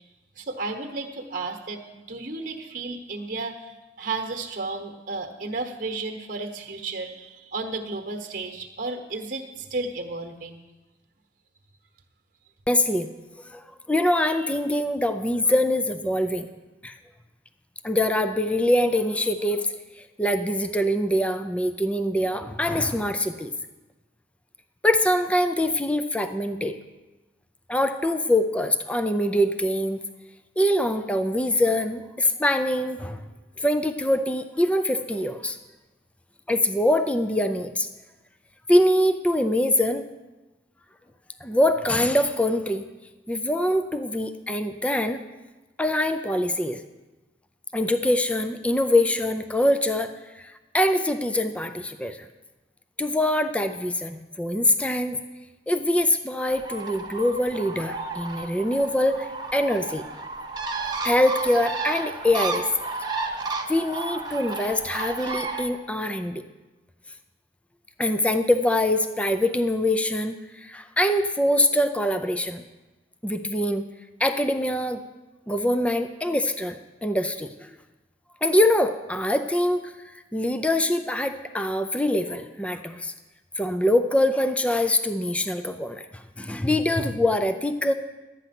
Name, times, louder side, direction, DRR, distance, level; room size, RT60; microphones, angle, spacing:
voice 1, 0.4-10.6, right 3 dB, 50° right, 4 dB, 1.1 m, -33 dB
voice 2, 12.7-13.1 13.5-16.5 16.8-16.9 17.8-19.7 20.2-23.5 24.8-26.7 27.7-30.0 30.6-33.3 33.6-35.6 36.5-37.9 38.7-40.0 41.4-42.8 43.3-45.2 45.8-46.8 47.7-52.2 53.0-55.2 55.7-60.1 61.0-62.7 63.7-66.4 68.0-72.6 73.2-73.8 74.2-75.0 75.5-77.7 78.4-79.9 80.3-83.1 83.6-87.9, left 1 dB, 5° left, 9 dB, 0.4 m, -24 dB
Bird, 56.5-65.7, right 3 dB, 25° right, 1.0 m, -32 dB
12.0 x 9.1 x 5.9 m, 1.1 s
head